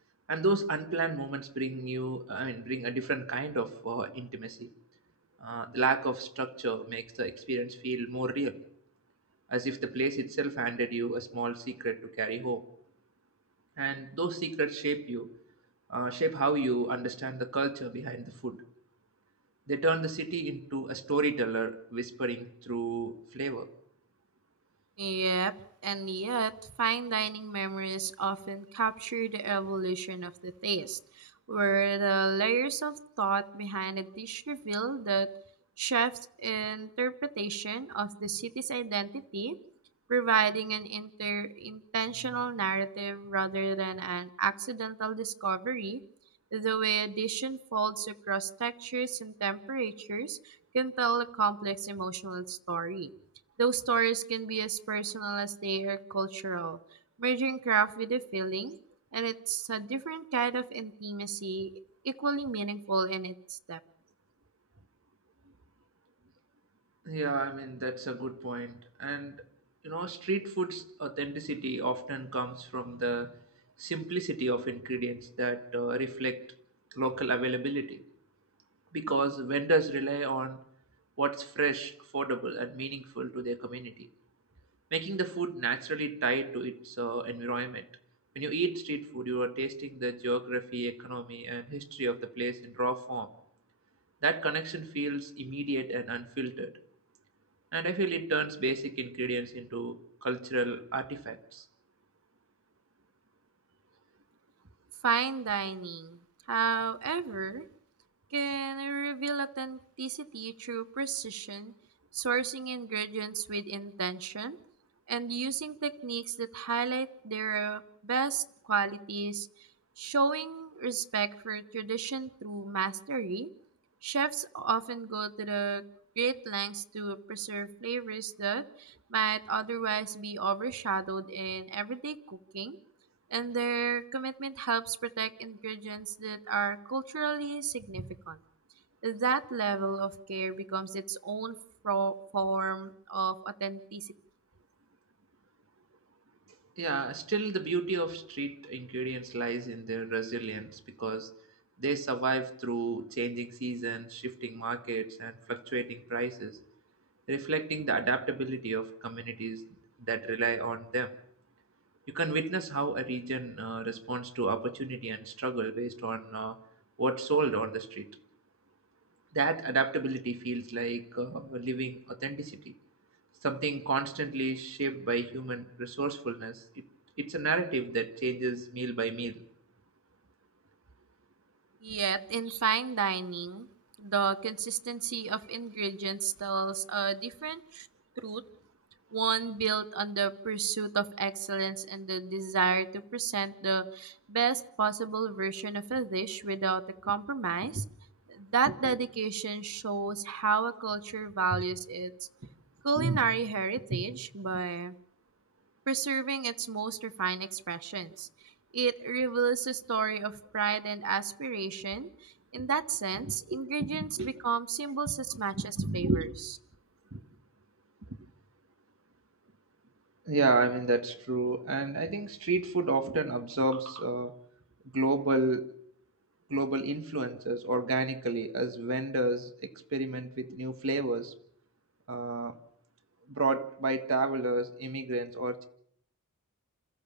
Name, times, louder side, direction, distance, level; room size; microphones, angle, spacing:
voice 1, 0.3-4.7 5.4-8.6 9.5-12.6 13.8-15.3 15.9-18.6 19.7-23.7 67.0-69.3 69.8-73.3 73.8-76.4 76.9-78.0 78.9-80.6 81.2-84.1 84.9-87.8 88.3-93.3 94.2-96.7 97.7-101.6 146.8-151.3 151.8-156.6 157.3-159.6 160.0-161.2 162.1-166.6 167.0-168.1 169.3-172.7 173.4-176.8 177.2-179.4 182.5-182.6 197.7-197.8 198.7-199.0 201.5-201.6 203.0-203.2 203.9-204.0 213.5-214.3 215.5-216.2 217.1-217.2 220.2-224.3 224.9-225.7 226.5-231.3 232.1-232.6 233.3-235.7, right 3 dB, 65° right, 1.6 m, -32 dB
voice 2, 25.0-25.5 25.8-26.5 26.8-35.4 35.8-36.1 36.4-39.6 40.1-46.0 46.5-53.1 53.6-56.8 57.2-58.8 59.1-61.8 62.0-63.3 63.7-63.8 105.0-106.2 106.5-107.6 108.3-111.7 112.1-114.6 115.1-119.5 120.0-123.5 124.0-125.8 126.2-132.8 133.3-138.4 139.0-141.6 141.8-144.0 181.8-183.7 184.0-187.9 188.2-188.4 189.1-197.8 198.3-202.1 202.8-204.9 205.9-208.3 208.7-216.3, right 5 dB, 90° right, 1.0 m, -31 dB
27.5 x 14.5 x 7.1 m
head